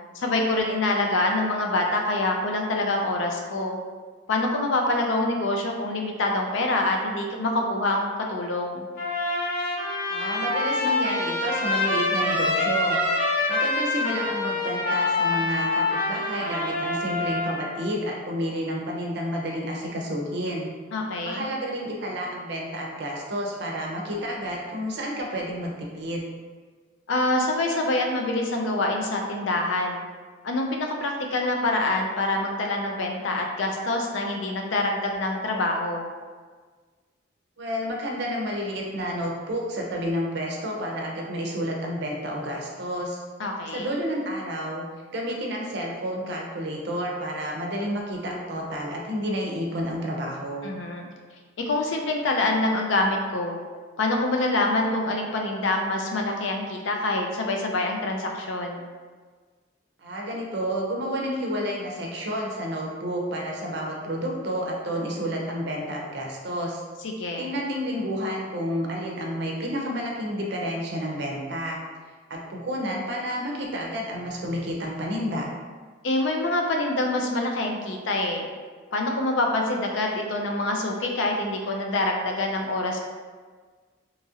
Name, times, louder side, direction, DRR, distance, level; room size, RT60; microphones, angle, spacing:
voice 1, 0.1-3.8 4.3-8.9 20.9-21.4 27.1-30.0 30.4-36.1 43.4-43.9 50.6-51.1 51.6-53.6 54.0-58.8 67.0-67.5 76.0-78.5 78.9-83.1, left 2 dB, 65° left, 2 dB, 0.4 m, -26 dB
Trumpet, 9.0-17.7, left 2 dB, 40° left, 0.8 m, -26 dB
voice 2, 10.1-13.0 13.5-20.7 21.2-26.2 37.6-43.2 43.7-44.8 45.1-50.7 60.0-66.8 67.4-71.8 72.3-75.5, equal, 55° right, -1 dB, 0.5 m, -30 dB
2.9 x 2.4 x 2.7 m, 1.5 s
head